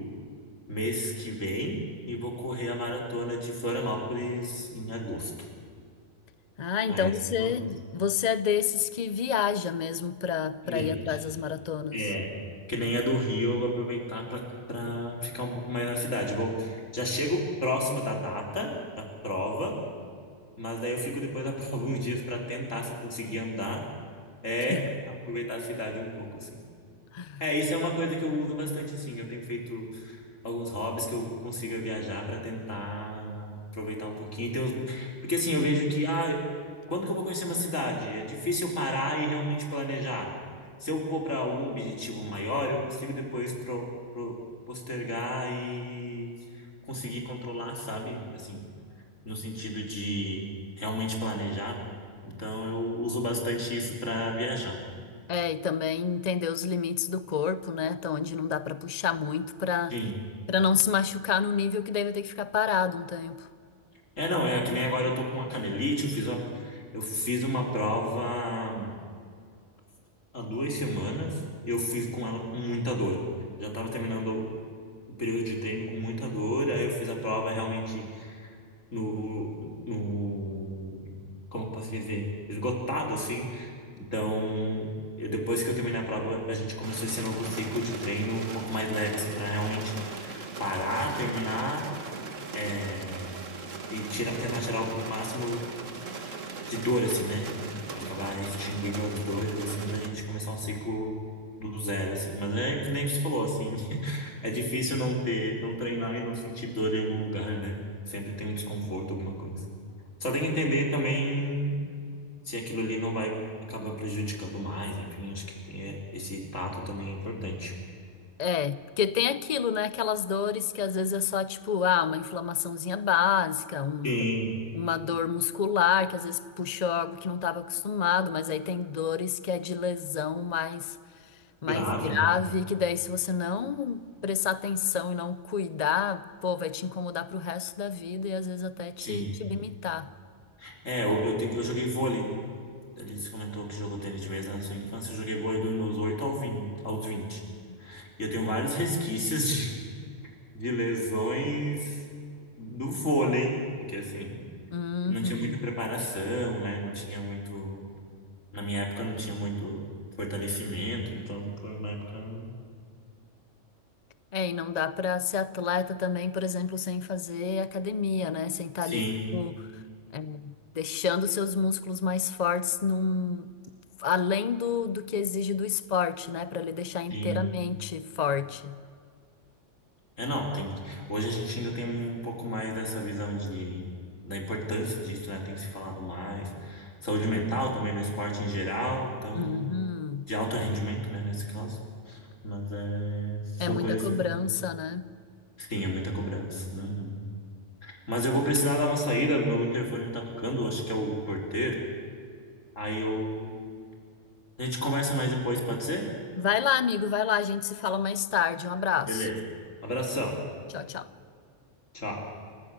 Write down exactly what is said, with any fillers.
mês que vem e vou correr a maratona de Florianópolis em agosto. Ah, então Aí são você, planos. você é desses que viaja mesmo pra, pra ir atrás das maratonas. É, que nem a do Rio, eu vou aproveitar para ficar um pouco mais na cidade. Vou, já chego próximo da data da prova, mas daí eu fico depois da prova uns dias para tentar, se eu conseguir andar, é aproveitar a cidade um pouco, assim. É, isso é uma coisa que eu uso bastante, assim. Eu tenho feito alguns hobbies que eu consiga viajar para tentar aproveitar um pouquinho. Então, porque assim, eu vejo que, ah, quando que eu vou conhecer uma cidade? É difícil eu parar e realmente planejar. Se eu vou para algum objetivo maior, eu consigo depois pro, pro- postergar e conseguir controlar, sabe? Assim, no sentido de realmente planejar. Então, eu uso bastante isso para viajar. É, e também entender os limites do corpo, né? Então, onde não dá pra puxar muito pra, Sim. pra não se machucar no nível que daí vai ter que ficar parado um tempo. É, não, é que nem agora eu tô com uma canelite, eu fiz uma, eu fiz uma prova há duas semanas, eu fiz com ela com muita dor. Já tava terminando o período de treino com muita dor, aí eu fiz a prova realmente no, no, como eu posso dizer, esgotado, assim. Então, eu- depois que eu terminei a prova, a gente começou esse novo ciclo de treino um pouco mais leve, assim, pra realmente parar, terminar, é, e tirar, tentar tirar o máximo de dor, assim, né? Acabar extinguindo as dores, assim, pra gente começar um ciclo do zero, assim. Mas é que nem você falou, assim, é difícil não ter, não treinar e não sentir dor em algum lugar, né? Sempre tem um desconforto, alguma coisa. Só tem que entender também se aquilo ali não vai acabar prejudicando mais, enfim, acho que é, esse tato também é importante. É, porque tem aquilo, né? Aquelas dores que às vezes é só tipo, ah, uma inflamaçãozinha básica, um- uma Sim, dor muscular, que às vezes puxou algo que não estava acostumado, mas aí tem dores que é de lesão mais, mais grave, né? grave, que daí se você não prestar atenção e não cuidar, pô, vai te incomodar pro resto da vida e às vezes até te, te Sim. limitar. É, eu, eu, tenho- eu joguei vôlei. Ele se comentou que jogou tênis de mesa na sua infância. Eu joguei vôlei dos meus oito ao vinte, aos vinte. E eu tenho vários resquícios de, de lesões do vôlei. Porque assim, não tinha muita Uhum. preparação, né? Não tinha muito. Na minha época não tinha muito fortalecimento. Então foi uma época. É, e não dá pra ser atleta também, por exemplo, sem fazer academia, né? Sem estar ali, tipo, Sim, é, deixando seus músculos mais fortes num, além do, do que exige do esporte, né? Para ele deixar sim. inteiramente forte. É, não, tem, hoje a gente ainda tem um pouco mais dessa visão de, da importância disso, né? Tem se falado mais. Saúde mental também no esporte em geral, então, de Uhum. alto rendimento, né, nesse caso. Mas é, É são muita coisas. cobrança, né? Sim, é muita cobrança. Uhum. Mas eu vou precisar dar uma saída, meu interfone tá tocando, acho que é o porteiro. Aí eu. A gente conversa mais depois, pode ser? Vai lá, amigo, vai lá, a gente se fala mais tarde. Um abraço. Beleza. Abração. Tchau, tchau. Tchau.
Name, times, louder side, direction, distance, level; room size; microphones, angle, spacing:
voice 1, 0.7-5.5 6.9-7.5 10.6-11.2 11.9-12.3 12.7-14.4 14.7-19.8 20.6-23.8 24.4-24.8 25.3-26.5 27.4-30.2 30.4-36.4 36.9-40.3 40.8-43.9 44.1-44.4 44.7-48.7 49.3-50.5 50.8-51.8 52.2-54.8 59.9-60.1 64.2-69.0 70.3-73.2 73.6-74.5 75.1-78.4 78.9-81.0 81.5-84.9 85.2-91.9 92.5-93.3 93.9-95.6 96.0-96.4 96.7-97.5 97.9-101.1 101.6-107.8 108.1-109.6 110.2-111.8 112.5-113.4 113.7-117.7 124.0-124.6 131.7-132.3 139.0-139.4 140.6-142.3 143.0-147.4 147.8-149.7 150.5-152.0 152.6-154.4 155.1-157.8 158.5-159.8 160.2-162.5 168.8-169.3 177.1-177.4 180.2-183.9 184.2-189.7 190.3-191.8 192.1-194.4 195.6-197.2 197.8-201.8 202.8-203.5 204.6-206.0 209.1-209.4 209.8-210.4 211.9-212.2, equal, 80° left, 4.0 m, -31 dB
voice 2, 6.6-12.0 24.7-24.9 27.1-27.4 55.3-60.0 60.5-63.5 118.4-124.2 124.7-131.0 131.6-140.1 147.7-147.8 154.7-155.7 164.3-169.8 170.1-173.5 174.0-178.8 189.3-190.3 193.6-195.1 206.4-209.3 210.7-211.1, left 7 dB, 45° left, 0.6 m, -29 dB
Rain on a car roof, 86.8-100.1, right 4 dB, 80° right, 2.0 m, -39 dB
28.5 x 15.0 x 8.3 m
omnidirectional pair, 1.3 m